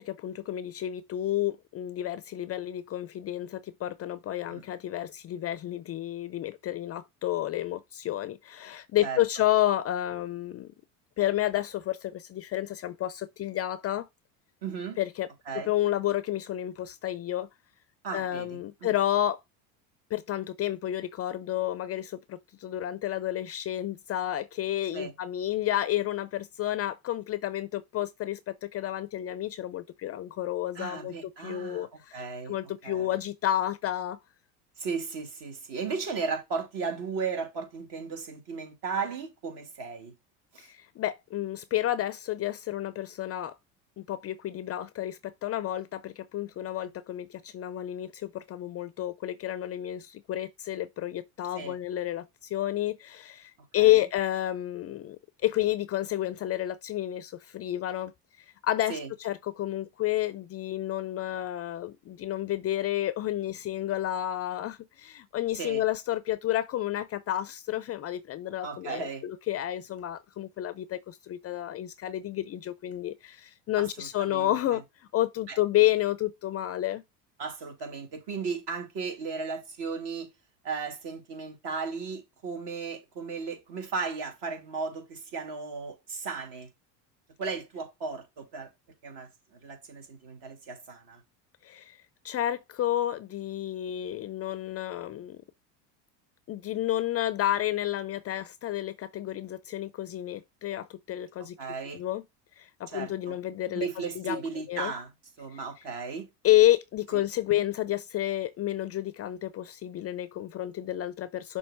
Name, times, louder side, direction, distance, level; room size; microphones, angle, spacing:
voice 1, 0.0-10.7 11.2-14.1 15.0-15.3 15.5-17.5 18.1-19.4 20.1-34.2 40.6-43.5 44.0-55.2 55.4-58.1 58.4-74.8 75.1-77.0 91.6-92.0 92.2-95.4 96.5-101.6 101.9-102.2 102.6-103.9 104.2-104.4 104.7-104.9 106.4-111.6, left 13 dB, 35° left, 0.4 m, -30 dB
voice 2, 14.6-15.0 15.5-15.7 18.0-18.9 24.9-25.1 30.7-32.6 32.8-33.2 34.8-40.1 40.5-40.7 51.6-51.8 53.7-54.0 58.9-59.1 65.6-65.8 68.6-69.2 73.8-74.8 75.5-75.6 77.4-80.3 80.6-86.7 87.4-88.7 89.0-91.2 101.6-102.0 102.9-103.4 103.7-105.1 105.4-106.3 107.1-107.2, right 5 dB, 55° right, 2.3 m, -36 dB
6.2 x 3.0 x 5.3 m
hypercardioid pair, 85°, 47 cm